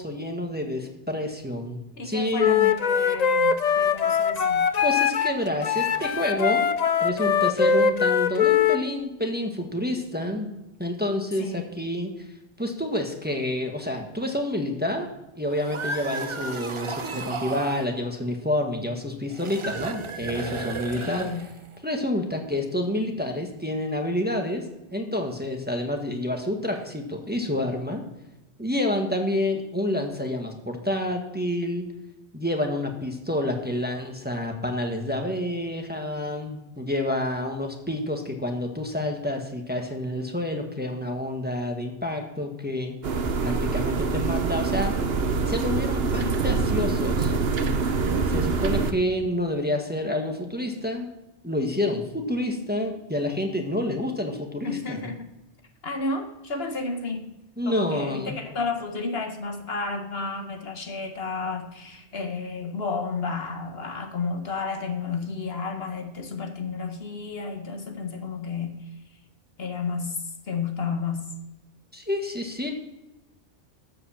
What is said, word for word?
lleno de desprecio. ¿Y sí. qué fue lo de que te causó eso? Pues es que verás, este juego resulta ser un tanto, un pelín, pelín futurista. Entonces sí. aquí, pues tú ves que, o sea, tú ves a un militar y obviamente lleva ahí su, su antibalas, lleva su uniforme, lleva sus pistolitas, ¿no? Eso es un militar. Resulta que estos militares tienen habilidades, entonces, además de llevar su trajecito y su arma, llevan también un lanzallamas portátil, llevan una pistola que lanza panales de abeja, lleva unos picos que cuando tú saltas y caes en el suelo crea una onda de impacto que prácticamente te mata. O sea, se volvieron fantasiosos. Se supone que no debería ser algo futurista. Lo hicieron futurista y a la gente no le gusta lo futurista. Ah, ¿no? Yo pensé que sí. No. Porque viste que todo lo futurista es más armas, metralletas, eh, bombas, como toda la tecnología, armas de super tecnología y todo eso. Pensé como que era más, que gustaba más. Sí, sí, sí.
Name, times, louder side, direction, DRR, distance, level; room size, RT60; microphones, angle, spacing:
voice 1, 0.0-2.7 4.8-6.7 7.0-10.5 10.8-12.1 12.6-15.1 15.4-21.3 21.8-24.6 24.9-28.0 28.6-31.8 32.3-44.9 45.5-47.3 48.3-51.1 51.4-55.0 57.6-58.4 71.9-72.7, left 1 dB, 10° right, 3 dB, 1.4 m, -28 dB
voice 2, 2.0-4.7 11.4-11.6 20.9-21.5 54.6-55.3 55.8-57.3 57.6-68.9 69.6-71.3, left 4 dB, 60° left, 6 dB, 1.3 m, -32 dB
Wind instrument woodwind instrument, 2.4-5.3 5.6-8.8, left 7 dB, 45° left, 0.6 m, -22 dB
sound 1, 15.5-17.9 19.3-21.8, right 3 dB, 30° right, 0.7 m, -34 dB
Cold Snowy wind, 43.0-48.9, right 4 dB, 65° right, 1.1 m, -25 dB
12.5 x 5.1 x 7.3 m, 0.98 s
omnidirectional pair, 1.2 m